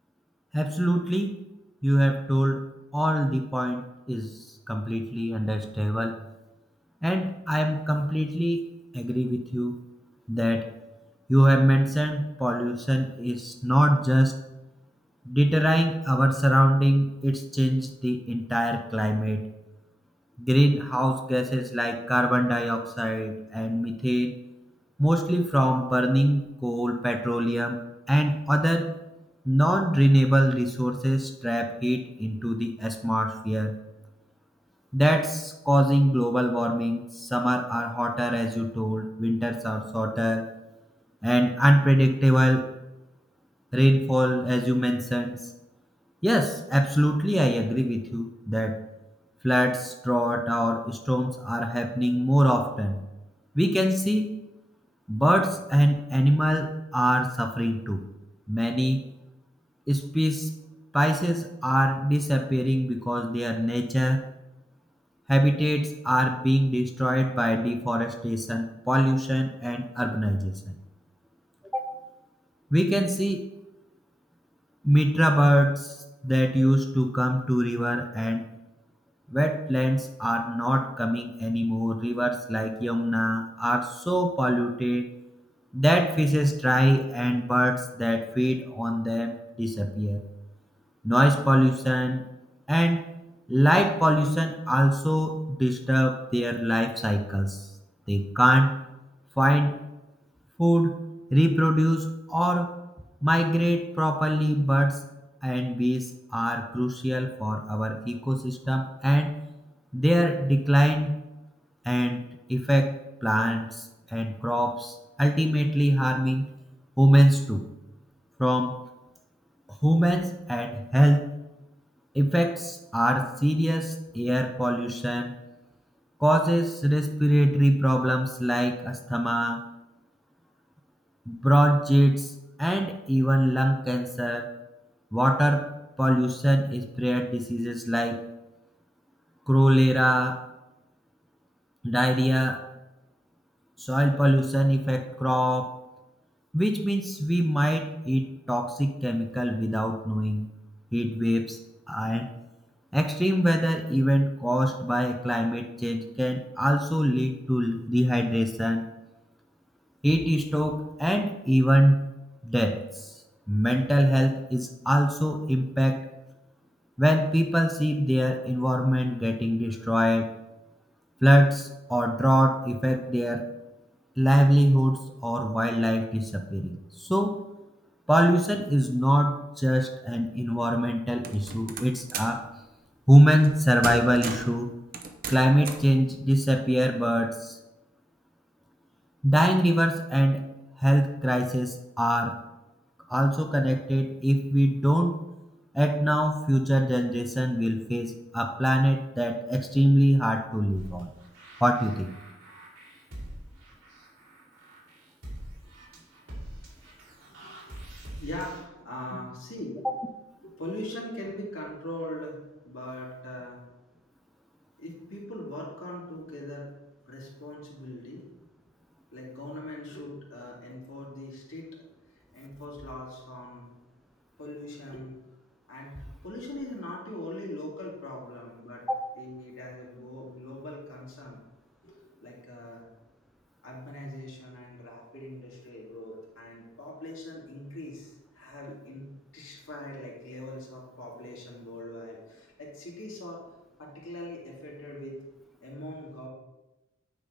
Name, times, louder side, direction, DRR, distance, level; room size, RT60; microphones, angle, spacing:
voice 1, 0.5-1.3 1.8-2.7 2.9-4.4 4.7-6.2 7.0-8.6 8.9-9.8 10.3-10.7 11.3-14.4 15.3-19.4 20.4-24.3 25.0-28.9 29.4-33.8 34.9-40.5 41.2-42.6 43.7-45.5 46.2-48.8 49.4-53.0 53.5-54.3 55.1-58.0 58.5-59.1 59.9-60.5 60.9-64.3 65.3-70.8 71.7-71.9 72.7-73.5 74.8-76.0 76.2-78.4 79.3-85.1 85.7-90.2 91.0-92.2 92.7-93.0 93.5-97.7 98.1-98.8 99.4-99.8 100.6-101.0 101.3-102.7 103.2-105.1 105.4-109.4 109.9-111.2 111.9-112.2 112.5-116.5 117.0-117.7 118.4-118.8 119.8-121.3 122.1-125.4 126.2-129.6 131.3-132.3 132.6-134.5 135.1-138.2 139.5-140.4 141.8-142.6 143.8-145.7 146.5-150.5 150.9-151.6 151.9-152.3 152.9-158.9 160.0-162.1 162.4-163.1 163.5-166.0 167.0-170.3 171.2-173.4 174.2-177.4 178.1-182.4 183.1-184.7 185.3-187.6 189.2-190.5 190.8-192.4 193.1-195.2 195.7-201.1 201.6-202.1 209.8-209.9 228.9-229.0, equal, ahead, 4 dB, 0.4 m, -23 dB
sound 1, 181.2-182.4 183.3-183.6 183.8-184.6 184.9-185.9, right 4 dB, 45° right, 0.8 m, -35 dB
sound 2, 200.7-208.6, right 1 dB, 85° right, 2.7 m, -44 dB
voice 2, 207.4-209.8 210.4-213.6 214.8-216.7 217.0-218.3 219.1-221.7 222.3-223.7 224.4-225.2 225.7-228.8 229.2-231.4 231.8-232.9 233.6-243.4 243.8-245.2 245.6-246.3, left 1 dB, 85° left, -3 dB, 2.4 m, -41 dB
9.2 x 5.2 x 3.9 m, 1.0 s
head